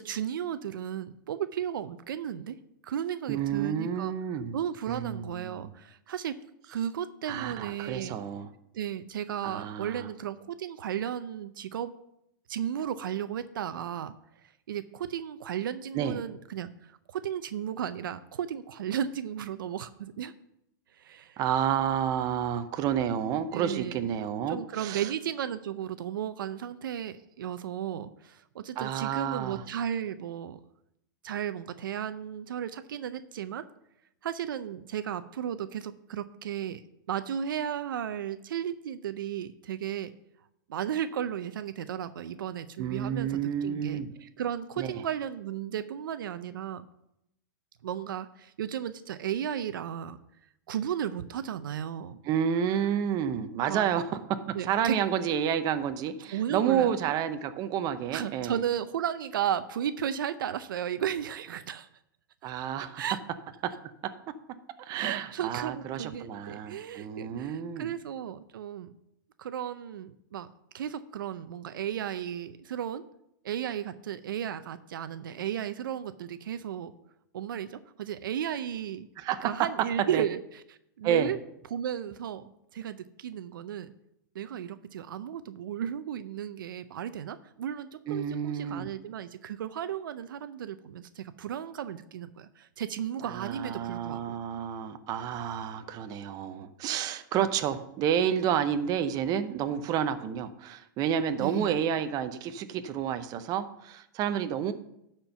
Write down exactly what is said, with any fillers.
주니어들은 뽑을 필요가 없겠는데? 그런 생각이 드니까 음. 너무 불안한 거예요. 음. 사실 그것 아 때문에 그래서. 네 제가 원래는 아. 그런 코딩 관련 직업 직무로 가려고 했다가 이제 코딩 관련 네. 직무는 그냥 코딩 직무가 아니라 코딩 관련 직무로 넘어가거든요. 아 그러네요. 그럴 수 네. 좀 있겠네요. 그런 매니징하는 쪽으로 넘어간 상태여서 어쨌든 지금은 뭐 아. 잘 뭐 잘 뭔가 대안처를 찾기는 했지만 사실은 제가 앞으로도 계속 그렇게 마주해야 할 챌린지들이 되게 많을 걸로 예상이 되더라고요, 이번에 준비하면서 느낀 게. 음. 그런 코딩 네. 관련 문제뿐만이 아니라 뭔가 요즘은 진짜 에이아이랑 구분을 못 하잖아요. 음 막 맞아요. 네 사람이 한 백 건지 에이아이가 한 건지 전혀 너무 몰라요. 잘하니까 꼼꼼하게. 예. 저는 호랑이가 V 표시할 때 알았어요. 이거 에이아이구나. 아. 아 순간 그러셨구나. 그게 그 음. 그래서 좀 그런 막 계속 그런 뭔가 에이아이스러운 에이아이 같은 에이아이 같지 않은데 에이아이스러운 것들이 계속 뭔 말이죠? 어제 에이아이가 한 네. 일들을 예. 를 보면서 제가 느끼는 거는 '내가 이렇게 지금 아무것도 모르고 있는 게 말이 되나?' 물론 쪼끔씩 쪼끔씩 음. 알지만 이제 그걸 활용하는 사람들을 보면서 제가 불안감을 느끼는 거예요, 제 직무가 아님에도 불구하고. 아. 아 그러네요. 그렇죠. 내 일도 아닌데 이제는 너무 불안하군요. 왜냐하면 너무 네. 에이아이가 이제 깊숙이 들어와 있어서 사람들이 너무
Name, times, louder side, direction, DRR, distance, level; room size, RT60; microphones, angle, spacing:
voice 1, 0.0-2.6 2.8-4.1 4.5-6.4 6.7-8.2 8.7-11.9 12.5-14.1 14.7-20.3 21.0-21.4 23.5-24.2 24.5-30.6 31.2-33.6 34.2-36.8 37.1-40.1 40.7-46.8 47.8-50.2 50.7-52.2 53.7-53.9 54.5-54.9 56.3-56.9 58.1-61.9 62.4-62.5 63.0-63.2 64.9-68.9 69.4-70.5 70.7-73.0 73.4-76.9 77.3-79.1 79.4-80.4 80.7-81.4 81.7-83.9 84.3-94.4 101.4-101.8, right 9 dB, 80° right, 12 dB, 0.5 m, -34 dB
voice 2, 3.3-4.6 4.9-5.7 7.3-8.5 9.4-10.1 15.9-16.2 21.4-25.1 28.8-29.6 42.8-44.1 44.8-45.0 52.2-58.6 62.4-63.0 63.6-63.7 64.8-67.9 79.2-79.5 80.1-80.2 81.0-81.3 88.1-88.9 93.2-104.7, right 9 dB, 35° right, 9 dB, 0.7 m, -30 dB
11.5 x 4.5 x 5.8 m, 0.80 s
hypercardioid pair, 130°, 11 cm